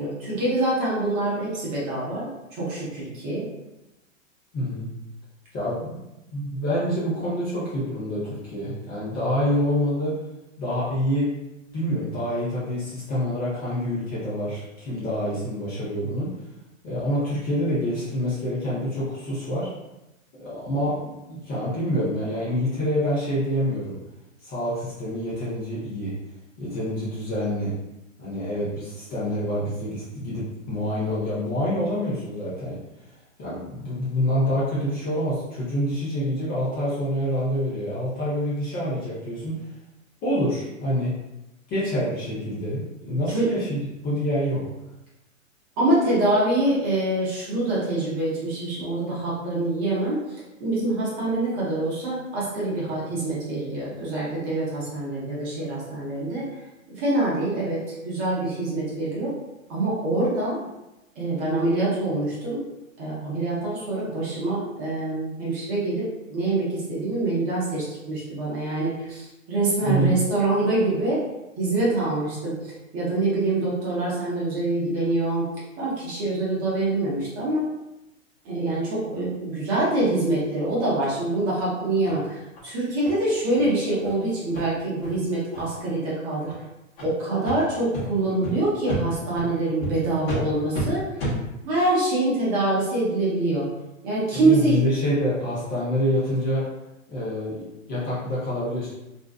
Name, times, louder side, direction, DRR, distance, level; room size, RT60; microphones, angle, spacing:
voice 1, 0.0-3.4 43.3-43.5 45.8-50.2 50.6-56.4 57.0-59.3 59.7-60.6 61.2-62.6 63.0-71.2 71.6-75.4 75.8-77.6 78.4-86.5 87.0-91.0 91.6-93.7 94.0-94.8, right 2 dB, 30° right, -7 dB, 0.9 m, -25 dB
voice 2, 4.5-4.9 5.5-6.0 6.3-10.2 10.6-11.3 11.7-16.3 16.8-19.7 20.4-24.0 24.4-26.1 26.6-27.7 28.2-32.8 33.4-39.5 40.2-41.1 41.7-44.6 69.8-70.2 94.3-96.6 97.1-97.6 97.9-98.9, equal, 20° left, -9 dB, 0.7 m, -26 dB
sound 1, 81.0-81.1 81.6-81.7 82.0-82.2 82.5-82.6 83.0-83.1 83.5-83.7 84.0-84.1 84.5-84.6 85.0-85.2 85.5-85.8 86.4-86.6 87.0-87.1 87.4-87.6 87.9-88.0 88.4-88.5 88.9-89.0 89.4-89.5 89.8-89.9 90.2-90.4 90.7-90.8 91.2-91.3, right 1 dB, 40° left, 1.0 m, -31 dB
2.6 x 2.2 x 2.3 m, 0.95 s
hypercardioid pair, 125°, 40 cm